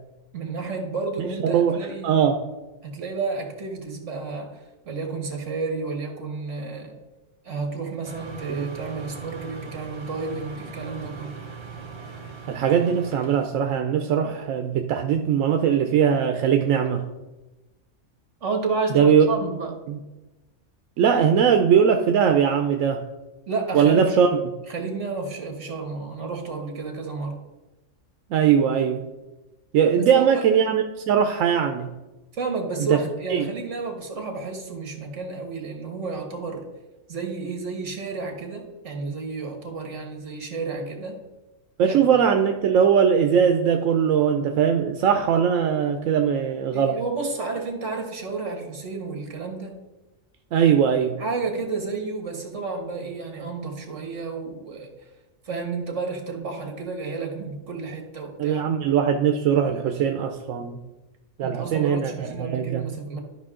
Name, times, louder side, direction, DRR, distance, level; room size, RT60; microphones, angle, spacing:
voice 1, 0.3-2.2 2.8-6.9 7.4-11.3 18.4-19.8 23.5-24.1 24.7-27.4 29.9-30.4 32.3-36.7 37.1-41.2 41.9-42.0 46.7-49.8 51.2-54.9 55.5-58.7 61.4-63.2, right 4 dB, 65° right, 3 dB, 1.8 m, -31 dB
voice 2, 1.4-1.8 2.0-2.4 8.5-8.7 12.5-17.0 18.9-19.3 19.9-20.0 21.0-23.0 23.7-24.3 28.3-29.1 29.7-31.9 32.9-33.0 33.3-33.5 41.8-47.0 50.5-51.2 58.4-60.8 61.4-62.8, right 8 dB, 85° right, 5 dB, 1.0 m, -20 dB
sound 1, 8.0-13.4, right 4 dB, 25° right, 1.1 m, -40 dB
12.5 x 5.6 x 3.7 m, 1.1 s
omnidirectional pair, 1.3 m